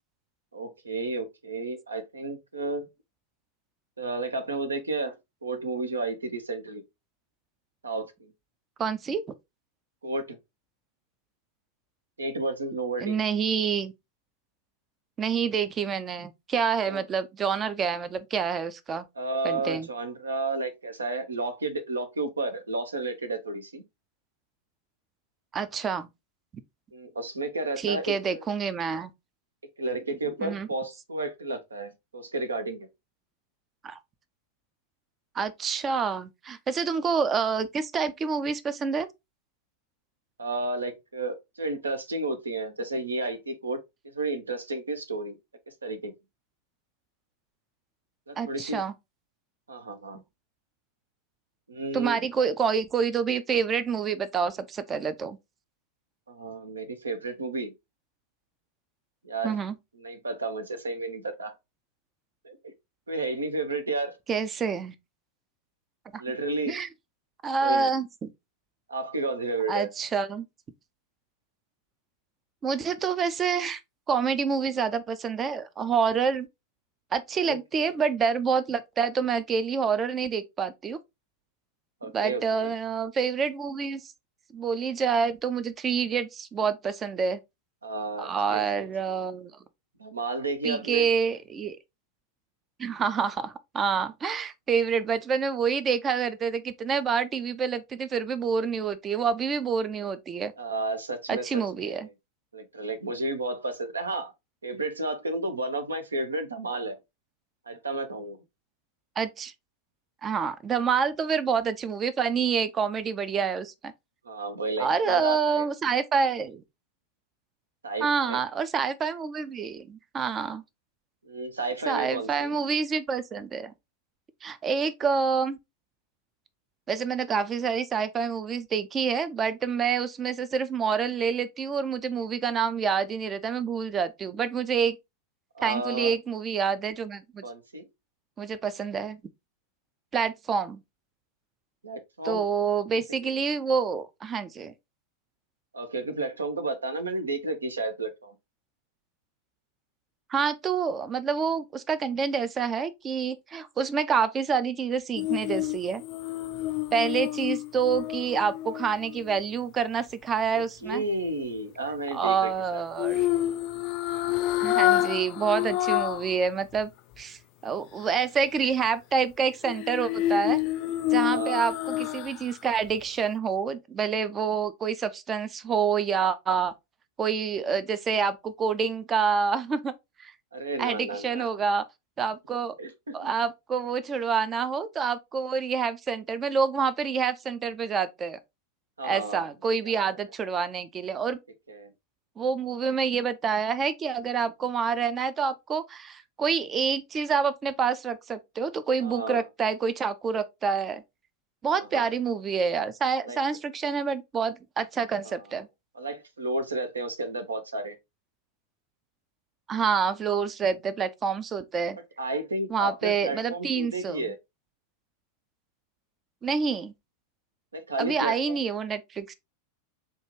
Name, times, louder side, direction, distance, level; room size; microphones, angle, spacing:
voice 1, 0.5-2.9 4.0-5.1 5.4-6.8 7.8-8.3 10.0-10.4 12.2-13.2 16.8-17.0 19.2-23.8 26.9-28.4 29.8-32.9 40.4-43.8 44.1-45.4 45.8-46.1 48.3-48.8 49.7-50.2 51.7-52.2 56.3-57.7 59.2-59.6 60.0-61.5 62.4-62.7 63.1-64.2 66.2-66.8 67.6-67.9 68.9-69.9 77.4-77.9 82.0-82.7 87.8-89.3 90.0-91.1 100.6-102.1 102.5-104.3 104.6-107.0 107.7-108.4 114.2-115.7 117.8-118.4 121.2-122.5 135.5-136.1 137.4-137.9 141.8-142.4 145.7-148.3 160.5-163.1 171.1-171.6 180.5-181.5 182.8-183.3 189.0-189.4 189.8-190.2 191.7-191.9 192.8-192.9 199.0-199.4 201.7-202.1 203.2-203.4 205.2-205.4 205.9-208.0 212.2-214.4 217.7-218.6, right 2 dB, 75° right, 0.6 m, -32 dB
voice 2, 8.8-9.2 13.0-13.9 15.2-19.1 19.4-19.9 25.5-26.1 27.8-29.1 30.4-30.7 33.8-34.0 35.3-39.1 48.4-48.9 51.9-55.4 59.4-59.7 64.3-64.9 66.1-66.2 66.7-66.9 67.4-68.3 69.7-70.5 72.6-73.8 74.1-76.5 77.1-81.0 82.1-84.1 84.5-87.4 88.2-89.5 90.6-91.8 92.8-100.5 101.3-102.1 109.2-109.5 110.2-113.9 114.8-116.6 118.0-120.6 121.9-123.7 124.4-125.6 126.9-135.0 135.6-137.4 138.4-139.2 140.1-140.8 142.2-144.7 150.3-156.0 156.9-161.0 162.1-163.3 164.6-166.9 167.2-170.6 171.1-176.7 177.2-179.9 180.2-180.3 180.8-181.8 182.2-182.7 183.1-188.4 189.0-191.4 192.4-201.0 201.6-205.7 209.7-212.0 212.7-214.2 216.4-216.9 218.0-219.3, right 6 dB, 25° right, 0.4 m, -27 dB
sound 1, 155.2-159.4 163.0-166.4 166.7-166.8 169.7-172.5 172.9-173.0, left 15 dB, 45° left, 0.3 m, -28 dB
4.4 x 2.4 x 3.0 m
figure-of-eight pair, 90°, 0 cm